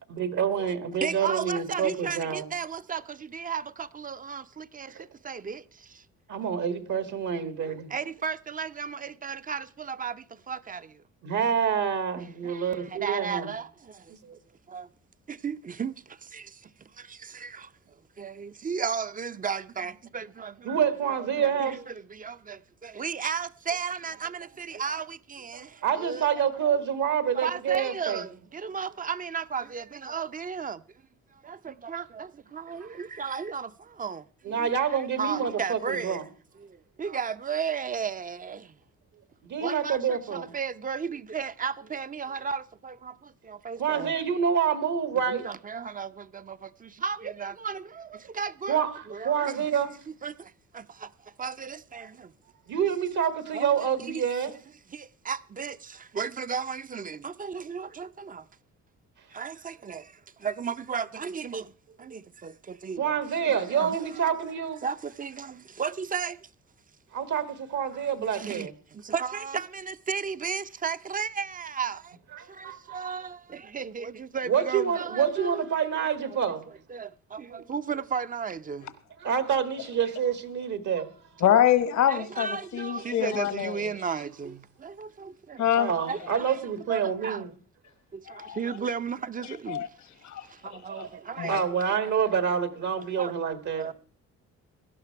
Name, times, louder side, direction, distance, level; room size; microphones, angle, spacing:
voice 1, 0.1-2.5 4.9-5.0 6.3-7.9 11.2-13.5 14.1-14.4 20.6-21.8 25.5-28.2 32.8-32.9 34.4-36.2 39.4-40.5 43.8-45.5 48.7-49.9 52.7-54.5 63.0-64.8 67.1-68.7 72.3-73.2 74.4-76.7 77.5-77.6 79.2-81.1 85.7-87.5 90.9-93.9, right 7 dB, 70° right, 1.6 m, -27 dB
voice 2, 1.0-5.0 5.2-6.0 7.9-11.0 12.2-14.1 14.7-14.9 15.3-16.7 17.0-17.7 18.2-20.7 21.1-26.3 26.6-26.8 27.3-30.8 31.4-34.9 35.2-36.2 36.6-38.7 39.6-44.1 45.3-48.8 49.1-49.8 50.2-51.1 51.4-52.3 53.5-54.5 54.9-58.4 59.3-61.7 62.0-64.2 64.8-66.4 68.2-72.2 72.5-75.6 76.0-76.1 76.9-78.9 82.1-85.6 86.1-86.6 86.9-87.4 88.1-89.9 90.4-91.7 92.2-92.3 93.2-93.3 93.8-93.9, right 6 dB, 30° right, 0.5 m, -35 dB
voice 3, 81.4-83.9 85.6-85.9 88.3-88.6 89.4-89.9 90.2-91.1 91.4-91.6, left 10 dB, 65° left, 1.1 m, -25 dB
17.0 x 11.5 x 4.5 m
cardioid pair, 90°, 30 cm